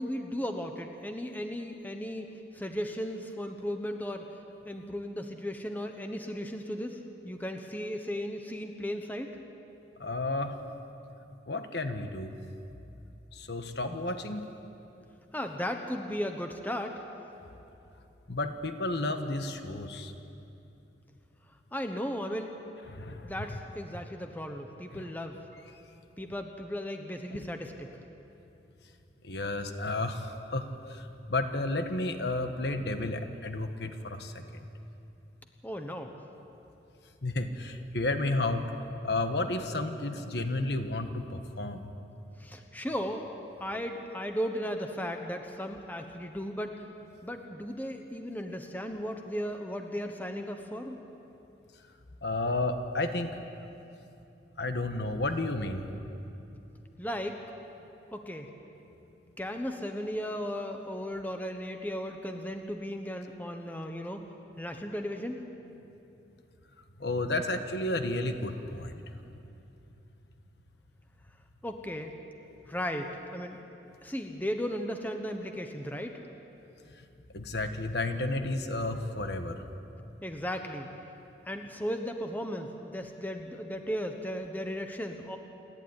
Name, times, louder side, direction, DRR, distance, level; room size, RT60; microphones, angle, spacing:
voice 1, 0.0-4.3 4.6-7.0 7.2-9.3 15.3-17.0 21.7-22.5 23.2-25.4 26.2-27.9 35.6-36.1 42.4-43.3 43.6-46.7 47.2-51.0 57.0-57.4 58.1-58.5 59.4-64.2 64.6-65.4 71.6-72.1 72.7-73.6 74.0-76.2 80.2-80.9 81.4-85.4, equal, 10° left, 4 dB, 1.1 m, -36 dB
voice 2, 10.0-10.5 11.5-12.4 13.3-14.4 18.3-20.1 22.9-23.3 24.9-25.0 29.2-31.0 31.3-34.3 37.2-38.7 39.0-41.9 52.2-53.3 54.6-55.9 67.0-68.9 77.3-79.5, left 2 dB, 65° left, 7 dB, 1.3 m, -32 dB
28.5 x 11.5 x 9.7 m, 2.9 s
head